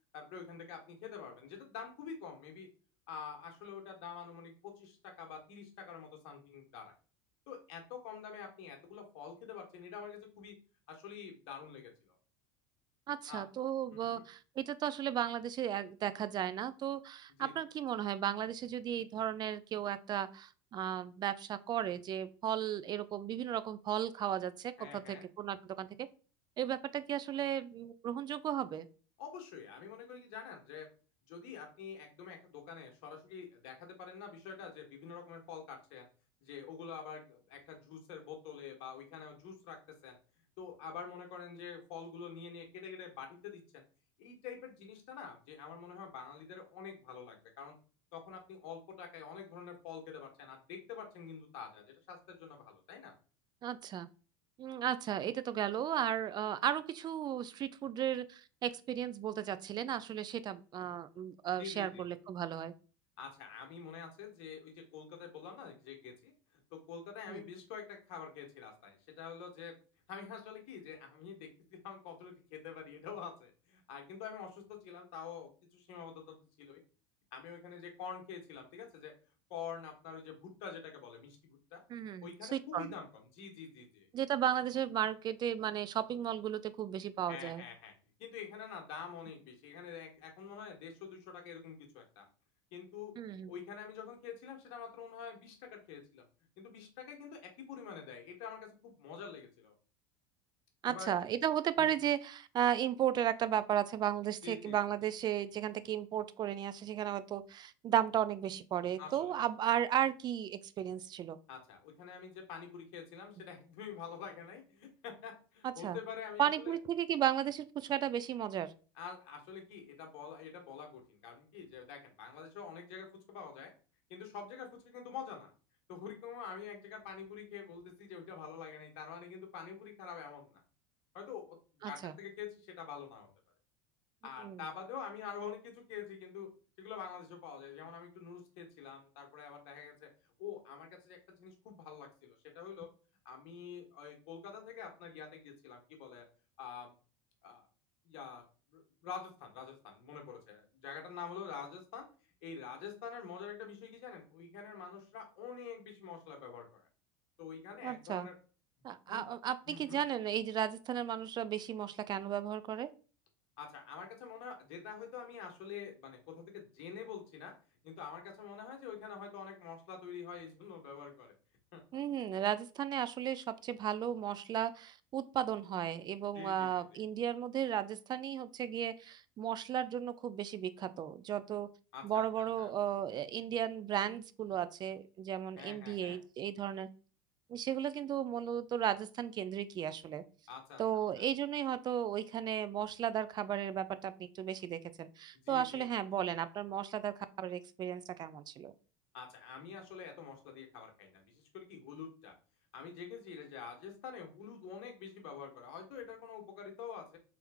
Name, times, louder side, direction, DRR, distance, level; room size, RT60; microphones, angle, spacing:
voice 1, 0.1-2.7 3.1-6.9 7.5-10.5 10.9-12.2 13.3-13.5 13.9-14.2 17.4-17.5 24.8-25.2 29.2-30.9 31.3-36.1 36.4-40.2 40.6-43.8 44.2-47.8 48.1-53.1 61.6-62.0 63.2-66.3 66.7-69.8 70.1-76.8 77.3-79.1 79.5-81.8 82.2-83.1 83.3-84.1 87.3-87.9 88.2-92.3 92.7-93.1 93.4-96.2 96.6-99.7 100.8-101.2 101.8-101.9 104.4-104.7 109.0-109.4 111.5-116.7 118.9-123.7 124.1-125.5 125.9-130.6 131.1-131.6 131.8-133.3 134.2-136.5 136.8-140.1 140.4-142.9 143.2-146.2 146.6-147.0 147.4-147.7 148.0-152.1 152.4-156.8 157.4-158.3 159.1-159.2 159.7-160.0 163.6-167.5 167.8-171.3 171.7-171.8 176.3-176.8 181.9-182.7 185.6-186.2 190.5-190.8 191.2-191.3 195.4-195.8 199.1-202.3 202.7-207.2, left 7 dB, 60° left, 3 dB, 1.2 m, -47 dB
voice 2, 13.1-25.9 26.6-28.9 53.6-54.1 54.6-62.7 67.3-67.5 81.9-82.9 84.1-87.6 93.2-93.5 100.8-111.4 115.6-116.0 116.4-118.7 131.8-132.1 134.4-134.6 157.8-158.3 158.8-162.9 171.9-181.7 182.0-186.9 187.5-190.2 190.8-198.7, right 10 dB, 35° right, 14 dB, 0.4 m, -35 dB
3.3 x 3.1 x 3.4 m, 0.37 s
hypercardioid pair, 85°, 12 cm